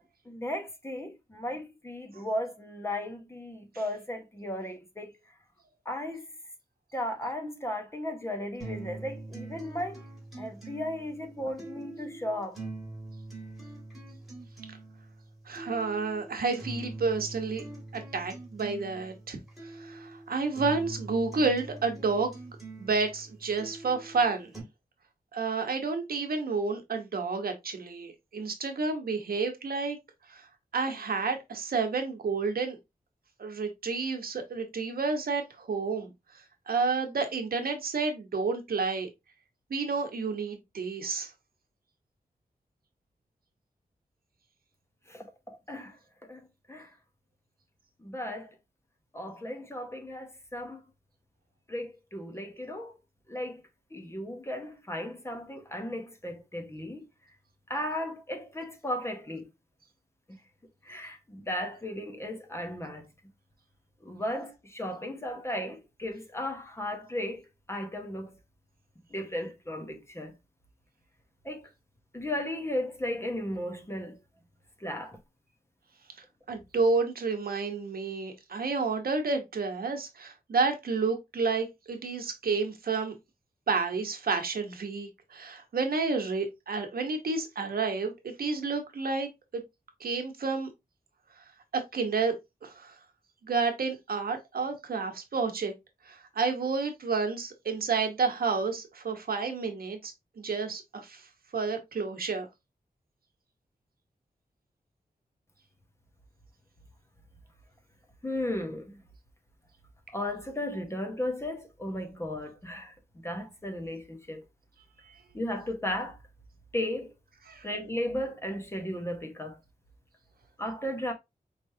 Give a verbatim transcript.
Next day, my feed was ninety percent earrings. Like, I sta- I'm starting a jewelry business. Like, even my F B I agent want me to shop. Uh, I feel personally attacked by that. I once googled a dog beds just for fun. Uh, I don't even own a dog actually. Instagram behaved like I had seven golden retrieves retrievers at home. Uh, the internet said, "Don't lie. We know you need these." But offline shopping has some trick too. Like, you know, like you can find something unexpectedly and it fits perfectly. That feeling is unmatched. Once shopping sometime gives a heartbreak, item looks different from picture. Like really hits like an emotional slap. Uh, don't remind me. I ordered a dress that looked like it is came from Paris Fashion Week. When I re- uh, when it is arrived, it is looked like it came from a kindergarten art or crafts project. I wore it once inside the house for five minutes just a f- for a closure. Hmm. Also the return process, oh my god, that's the relationship. You have to pack, tape, red label, and schedule the pickup. After drafting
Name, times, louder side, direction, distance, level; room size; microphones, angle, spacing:
voice 1, 0.3-5.2 5.8-6.2 6.9-10.0 10.4-12.6 45.1-46.0 46.3-46.9 48.0-48.5 49.1-50.8 51.7-53.0 53.3-53.6 53.9-57.0 57.7-59.5 60.3-60.4 60.8-63.1 64.0-67.4 67.7-68.3 69.1-70.3 71.4-71.7 72.1-74.2 74.8-75.2 108.2-108.9 110.1-112.9 113.2-114.4 115.3-116.2 116.7-117.1 117.6-119.6 120.6-121.1, left 1 dB, 15° left, 0.9 m, -35 dB
sound 1, 8.6-24.6, right 2 dB, ahead, 2.1 m, -43 dB
voice 2, 15.5-17.6 17.9-22.3 22.8-24.5 25.3-30.0 30.3-30.5 30.7-32.8 33.4-36.1 36.7-39.1 39.7-41.3 76.5-83.1 83.7-89.3 89.5-89.6 90.0-90.7 91.7-92.3 92.6-92.9 93.4-95.7 96.1-101.2 101.5-102.5 117.5-117.7, right 4 dB, 75° right, 1.1 m, -30 dB
5.1 x 3.3 x 2.7 m
wide cardioid pair, 100°, 15 cm